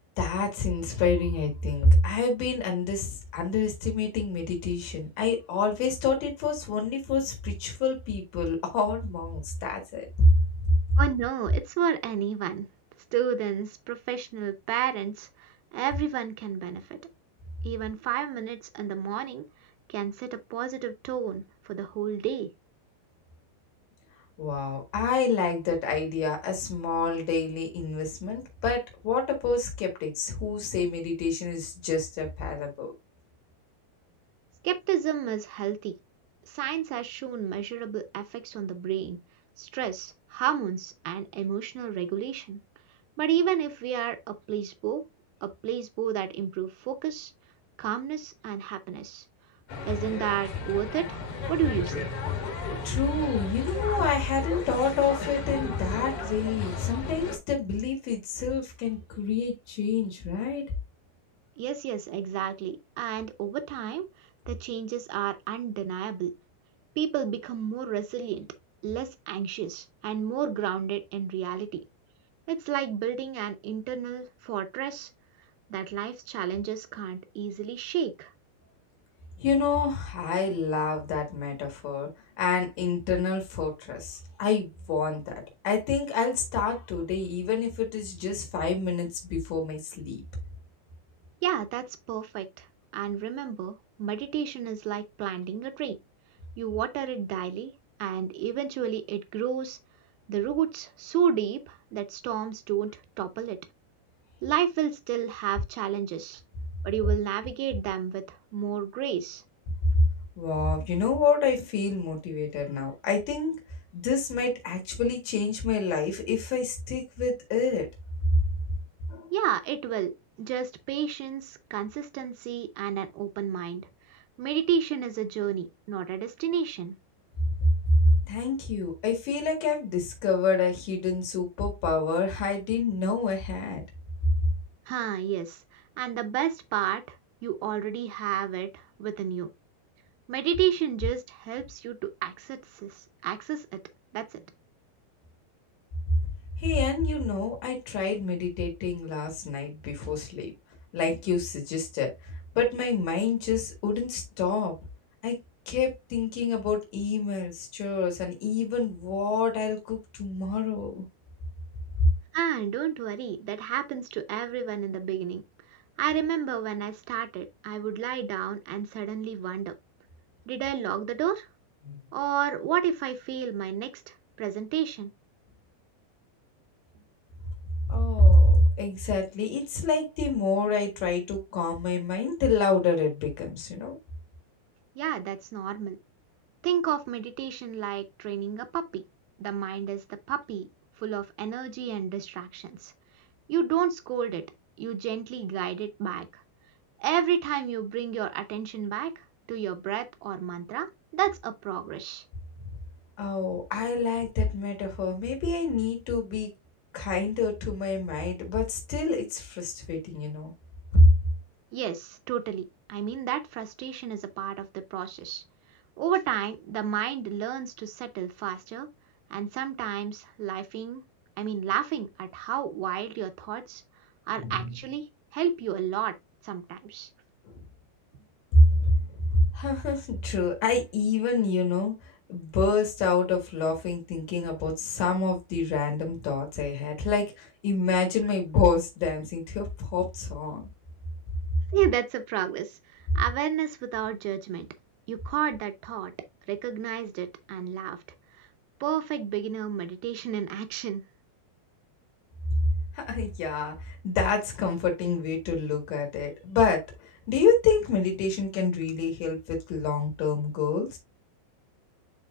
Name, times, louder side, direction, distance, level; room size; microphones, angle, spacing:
voice 1, 0.2-10.3 24.4-32.9 52.9-60.7 79.4-82.1 82.4-90.2 110.4-113.6 113.9-117.9 119.1-119.3 128.3-133.9 146.6-150.5 150.9-154.8 155.2-155.4 155.7-161.0 171.8-172.0 177.9-184.0 203.2-206.5 206.9-210.5 210.9-211.1 224.4-224.7 227.5-227.6 228.5-232.0 232.3-240.6 252.9-261.0, left 4 dB, 85° left, 4.0 m, -27 dB
voice 2, 11.0-12.7 13.1-17.0 17.6-19.4 19.9-22.5 34.6-36.0 36.5-39.2 39.6-42.6 43.2-45.0 45.4-47.3 47.8-49.2 49.9-51.2 51.5-52.1 61.6-64.1 64.5-66.3 67.0-68.5 68.8-71.8 72.5-75.1 75.7-78.3 91.4-92.7 92.9-96.0 96.6-97.7 98.0-99.8 100.3-103.6 104.4-106.4 106.8-109.4 119.3-120.1 120.4-127.0 134.9-137.2 137.4-138.7 139.0-139.5 140.3-143.7 144.1-144.4 162.3-165.4 166.0-169.7 170.5-171.5 172.1-175.1 185.0-186.0 186.6-189.0 189.4-190.7 191.0-192.9 193.5-194.4 194.8-196.4 197.0-202.2 211.7-215.4 216.0-218.9 219.3-221.0 221.4-223.8 224.3-225.0 225.3-226.1 226.4-227.1 241.7-244.7 245.1-246.1 246.5-248.0 248.4-248.5 248.8-251.0, right 10 dB, 75° right, 2.3 m, -31 dB
sound 1, 49.7-57.4, left 5 dB, 70° left, 3.5 m, -33 dB
11.0 x 3.7 x 2.4 m
omnidirectional pair, 5.0 m